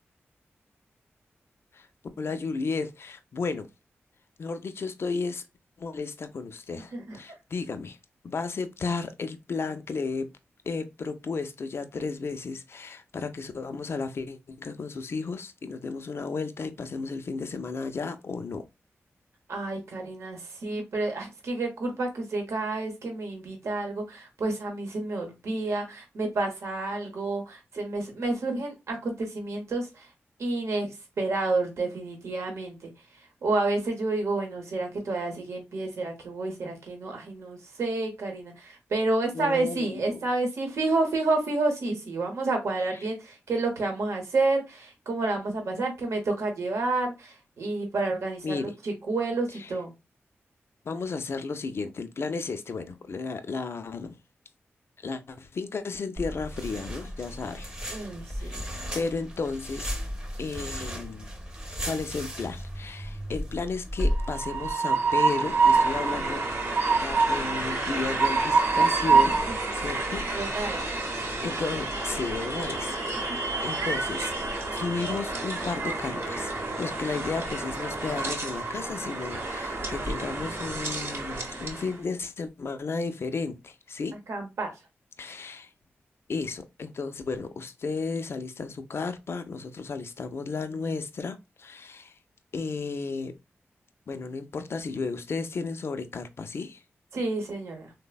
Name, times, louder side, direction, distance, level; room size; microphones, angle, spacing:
voice 1, 2.2-3.7 4.4-5.4 5.8-8.0 8.2-10.3 10.6-18.6 39.3-40.2 42.8-43.0 48.4-48.7 50.8-54.2 55.0-58.1 58.4-58.6 58.9-59.9 60.4-61.3 61.8-66.4 66.9-69.4 69.7-71.0 71.4-73.3 73.6-74.3 74.7-76.5 76.8-84.2 85.2-85.7 86.3-92.1 92.5-93.4 94.1-96.8, left 4 dB, 60° left, 0.4 m, -33 dB
voice 2, 6.7-7.2 19.5-30.1 30.4-32.9 33.4-49.9 57.9-58.6 69.1-69.6 70.3-70.8 73.3-73.4 84.3-84.7 97.1-97.9, right 2 dB, 85° right, 0.8 m, -30 dB
sound 1, 56.2-64.7, equal, 20° right, 0.7 m, -34 dB
Train, 64.1-81.9, right 4 dB, 55° right, 0.8 m, -27 dB
3.2 x 2.0 x 2.3 m
cardioid pair, 65°, 5 cm